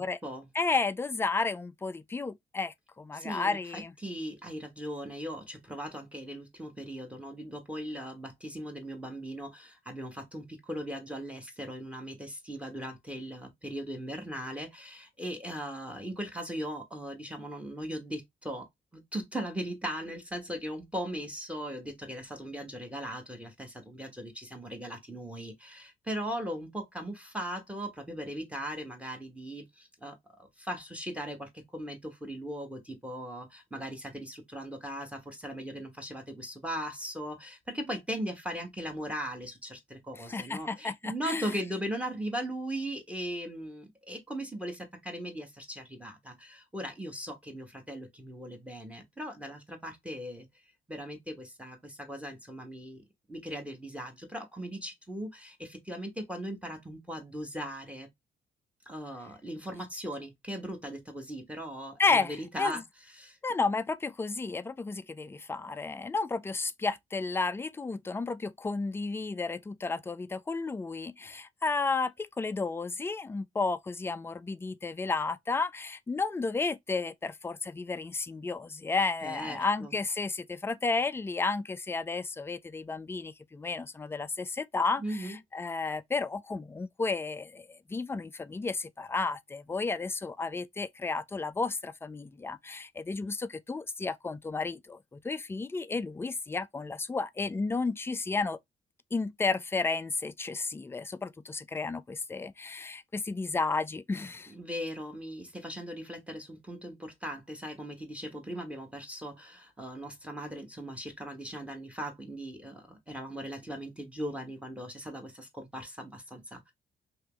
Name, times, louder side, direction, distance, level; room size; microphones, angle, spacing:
voice 1, 0.0-0.5 3.1-18.7 18.9-50.5 50.9-58.1 58.9-62.8 63.1-63.4 79.2-80.0 85.0-85.4 104.5-116.7, equal, 5° right, 1.1 m, -39 dB
voice 2, 0.5-3.9 40.2-41.5 62.0-62.7 63.4-98.6 99.1-104.5, left 4 dB, 10° left, 0.3 m, -32 dB
3.0 x 2.7 x 3.7 m
cardioid pair, 90°, 20 cm